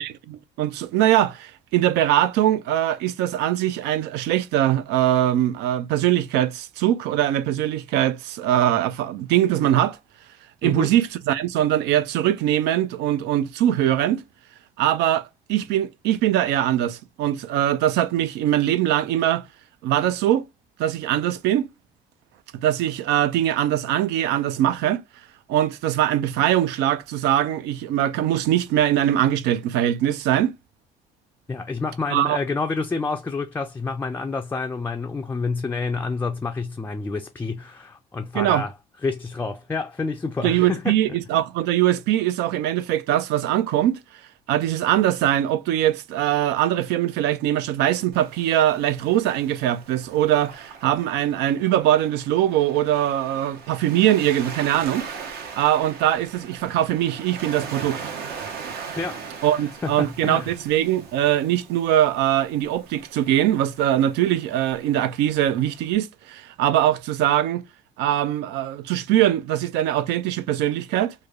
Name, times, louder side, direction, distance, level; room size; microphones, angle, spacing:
voice 1, 0.0-10.0 10.6-14.2 14.8-19.5 19.8-20.4 20.8-21.7 22.5-25.0 25.5-30.5 32.1-32.4 38.3-38.6 40.4-44.0 44.5-55.1 55.6-58.0 59.4-67.6 68.0-71.1, right 12 dB, 90° right, 0.4 m, -22 dB
voice 2, 10.6-10.9 31.5-38.7 39.0-41.2 59.0-60.5, left 4 dB, 10° left, 0.3 m, -29 dB
Waves surf, 48.1-65.9, right 6 dB, 70° right, 0.9 m, -40 dB
3.2 x 2.2 x 3.5 m
cardioid pair, 110°, 17 cm